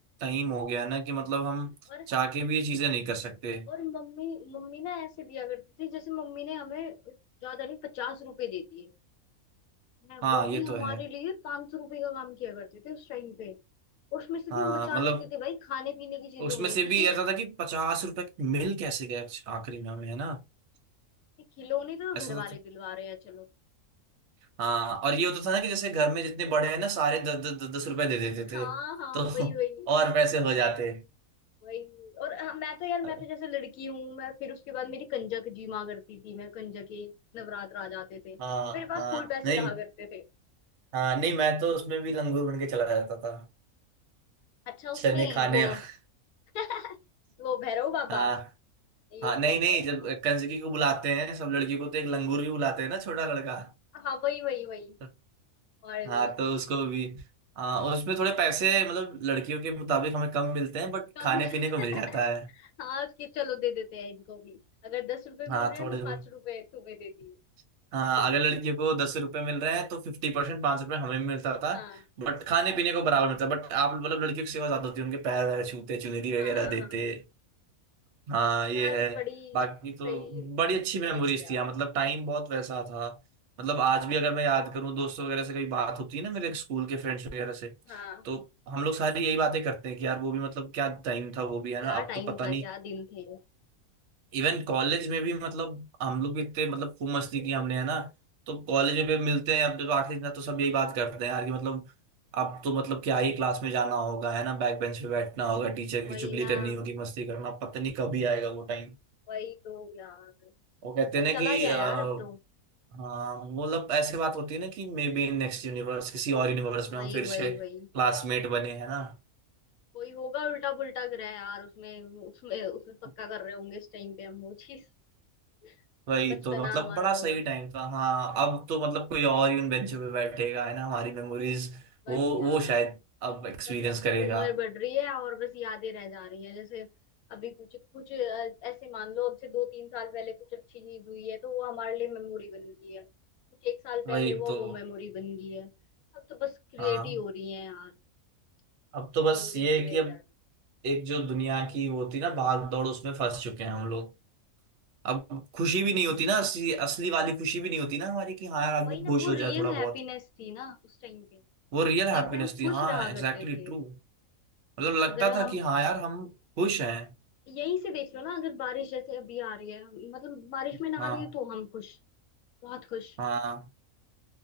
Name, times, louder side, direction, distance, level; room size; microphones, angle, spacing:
voice 1, 0.2-1.7 2.1-3.7 10.2-11.0 14.5-15.2 16.4-20.4 22.2-22.4 24.6-28.8 29.1-29.5 29.9-31.0 33.0-33.1 38.4-39.7 40.9-43.5 44.9-45.9 48.1-48.4 49.2-53.7 56.0-57.2 57.6-62.5 65.5-66.3 67.9-71.8 72.2-77.2 78.3-79.2 79.5-83.2 83.6-92.6 94.3-98.1 98.5-101.9 102.3-108.9 110.8-112.3 112.9-117.6 117.9-119.2 126.1-134.5 144.1-144.7 146.8-147.1 148.9-150.2 150.8-154.1 155.0-159.9 161.7-164.0 164.8-166.3 166.6-167.1 171.0-171.3 173.2-173.7, right 5 dB, 60° right, 0.9 m, -29 dB
voice 2, 3.7-7.2 7.4-8.9 10.0-13.6 14.1-17.1 21.6-23.5 28.5-29.9 31.6-38.4 38.7-40.3 44.7-45.8 46.5-47.0 47.4-48.3 49.1-49.8 53.9-55.0 55.8-56.8 61.2-62.2 62.8-67.4 68.2-68.4 71.7-72.0 76.4-77.0 78.7-79.6 80.0-80.5 81.1-81.7 87.9-88.2 91.8-93.4 106.0-106.8 109.3-110.5 111.3-112.4 116.9-117.9 119.9-124.8 125.6-125.7 126.3-127.4 132.1-132.8 133.7-136.9 137.3-143.0 143.6-145.7 146.1-147.9 149.3-150.2 158.9-161.4 162.1-163.7 165.1-165.6 167.5-172.0 172.6-173.2, left 9 dB, 80° left, 1.0 m, -36 dB
2.4 x 2.4 x 2.6 m
omnidirectional pair, 1.5 m